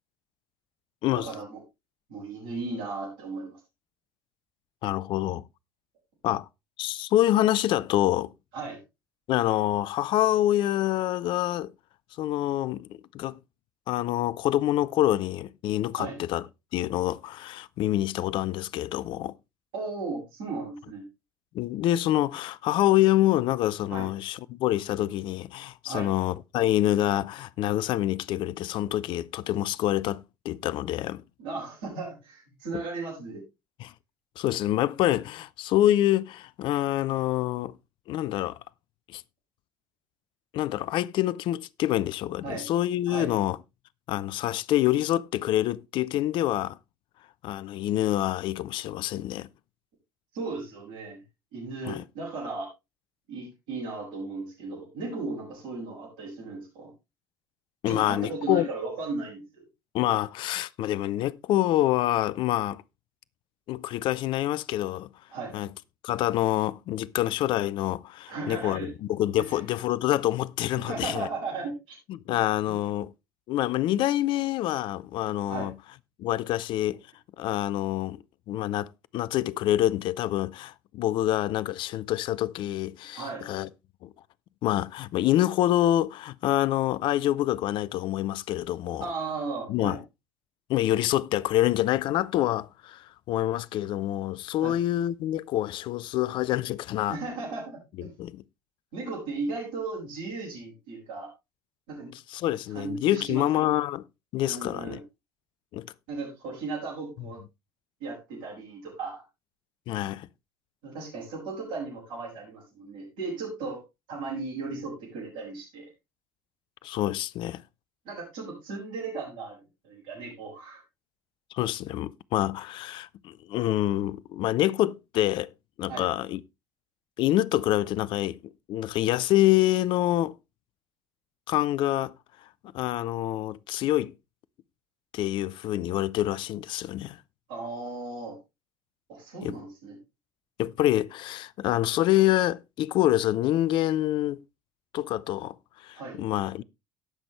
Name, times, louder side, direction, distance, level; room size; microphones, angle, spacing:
voice 1, 1.1-1.6 2.1-3.6 8.5-8.8 15.9-16.2 19.7-21.0 23.9-24.1 25.8-26.1 31.4-33.4 42.4-42.7 43.1-43.3 50.3-51.2 51.5-52.7 53.3-56.9 57.8-59.6 65.3-65.5 68.3-68.9 69.4-69.5 70.8-72.0 72.3-72.4 72.7-72.8 75.5-75.7 83.1-83.4 89.0-90.0 94.6-94.7 97.1-98.1 98.9-101.3 101.9-102.1 102.7-103.7 104.4-105.0 106.1-107.4 108.0-109.2 110.8-113.8 114.1-115.8 118.0-119.6 119.8-120.8 125.9-126.1 137.5-138.4 139.1-140.0 145.9-146.2, right 3 dB, 65° right, 6.6 m, -36 dB
voice 2, 4.8-5.4 6.2-6.5 6.8-8.3 9.3-11.7 12.2-12.9 13.1-13.4 13.9-16.5 16.7-19.3 21.5-31.2 33.8-33.9 34.4-37.7 38.1-38.6 39.1-39.2 40.5-43.6 44.1-46.8 47.4-49.5 51.9-52.0 57.8-58.7 59.9-62.8 63.7-65.1 65.5-65.7 66.0-71.3 72.1-73.1 73.5-75.7 76.2-77.0 77.4-83.7 84.0-84.1 84.6-89.1 89.7-90.0 90.7-97.2 98.0-98.4 102.3-104.0 104.3-105.0 105.7-105.9 109.9-110.3 116.8-117.6 121.5-125.5 125.8-126.4 127.2-128.4 128.7-130.4 131.5-132.1 132.7-134.1 135.1-137.2 139.4-139.6 140.6-144.4 144.9-146.6, left 14 dB, 50° left, 0.5 m, -26 dB
18.0 x 6.0 x 3.2 m
figure-of-eight pair, 65°, 10 cm